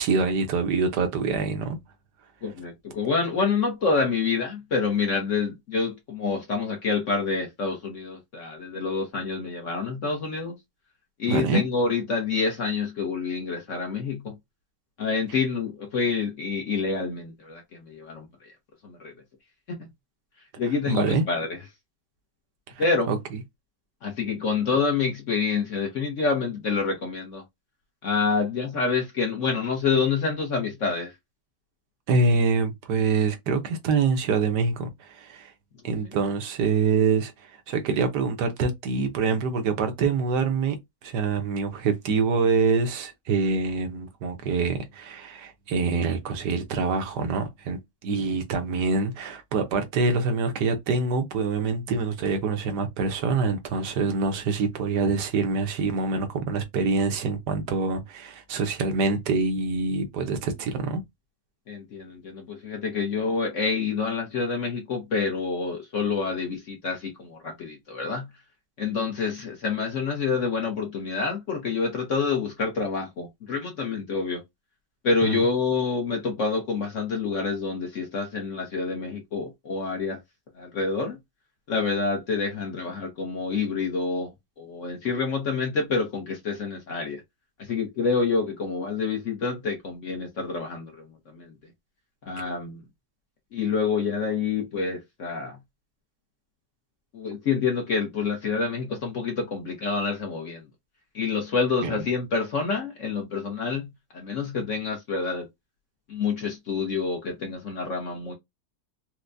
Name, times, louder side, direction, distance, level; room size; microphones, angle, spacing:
voice 1, 0.0-1.8 11.3-11.7 20.9-21.2 22.7-23.2 32.1-35.5 35.8-40.8 41.0-61.0 75.2-75.4 101.8-101.9, right 4 dB, 80° right, 1.4 m, -25 dB
voice 2, 2.4-10.6 11.2-14.4 15.0-18.3 18.8-19.1 19.7-19.9 20.6-21.5 22.8-23.2 24.0-27.4 28.0-31.1 61.7-68.3 68.8-74.4 75.0-80.2 80.5-81.2 81.7-84.3 84.6-87.2 87.6-91.5 92.2-92.8 93.5-95.6 97.1-100.7 101.1-105.5 106.1-108.3, left 4 dB, 55° left, 1.1 m, -27 dB
4.4 x 2.1 x 2.5 m
omnidirectional pair, 1.8 m